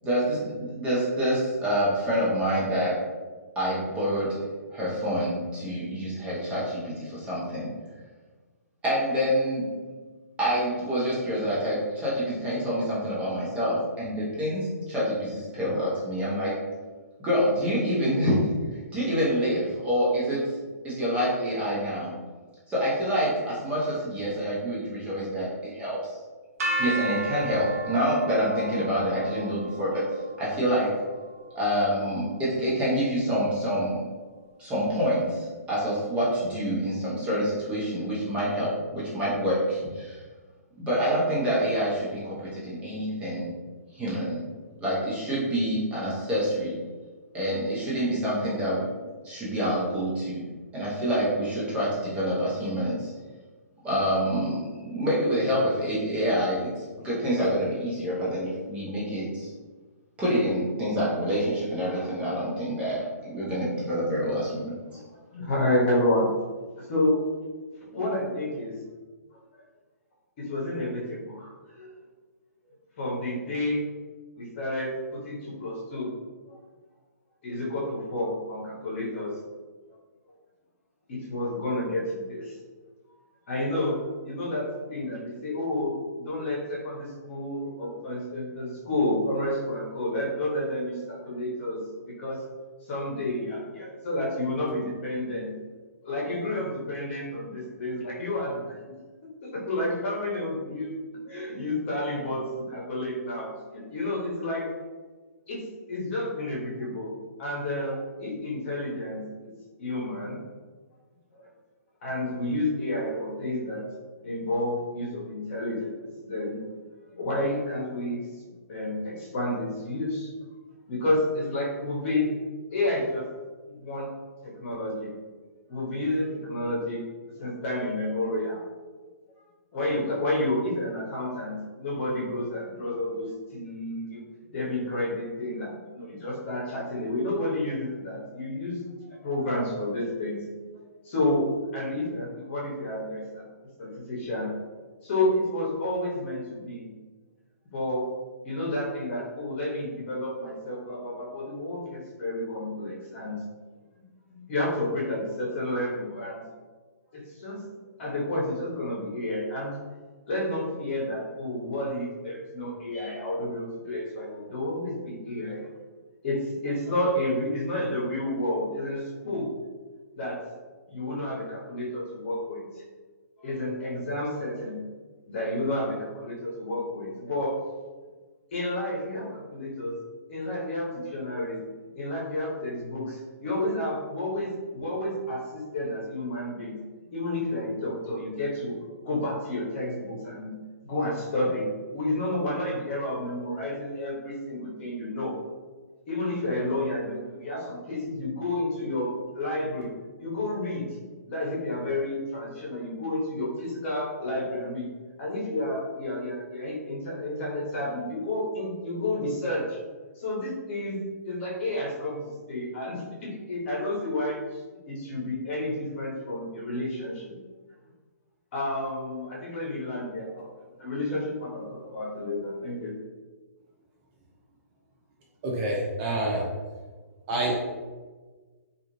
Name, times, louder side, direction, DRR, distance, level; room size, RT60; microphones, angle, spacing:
voice 1, 0.0-3.0 3.5-4.4 4.7-7.7 8.8-9.8 10.4-16.6 17.2-18.5 18.9-20.6 20.8-22.1 22.7-26.2 26.8-30.0 30.4-31.0 31.5-34.0 34.6-40.2 40.8-43.5 43.9-44.4 44.8-46.8 47.3-48.9 49.2-50.5 50.7-53.1 53.8-59.5 60.2-64.8, equal, 15° right, -8 dB, 0.9 m, -27 dB
sound 1, 26.6-32.5, right 1 dB, 60° right, 0.7 m, -35 dB
voice 2, 65.3-66.3 66.9-67.2 67.9-68.8 70.4-72.0 73.0-73.8 74.4-76.1 76.5-76.6 77.4-79.3 81.1-82.5 83.5-92.4 92.9-95.5 96.0-99.0 99.4-100.9 101.3-104.7 105.5-105.6 105.9-107.1 107.4-109.5 109.8-110.4 112.0-113.8 114.2-116.6 117.1-118.3 118.7-120.3 120.9-122.3 122.7-123.3 123.7-124.1 124.4-125.1 125.7-127.1 127.4-128.6 129.7-134.2 134.5-138.8 139.1-140.4 141.0-143.4 143.8-144.5 145.0-146.9 147.7-148.1 148.4-153.4 154.3-156.4 157.1-157.6 158.0-159.8 160.3-165.7 166.2-169.5 170.1-170.4 170.9-172.7 173.4-174.9 175.3-177.6 178.5-179.9 180.3-181.6 181.9-186.8 187.1-188.7 189.0-190.5 190.8-195.4 196.1-200.9 201.3-204.9 205.2-209.8 210.2-211.0 211.2-212.2 212.5-214.4 214.9-217.4 218.5-220.5 220.8-222.9, left 1 dB, 45° left, -4 dB, 1.0 m, -30 dB
voice 3, 225.4-226.4 227.3-227.6, right 1 dB, 30° right, -2 dB, 0.5 m, -27 dB
2.5 x 2.3 x 3.1 m, 1.4 s
hypercardioid pair, 135°, 9 cm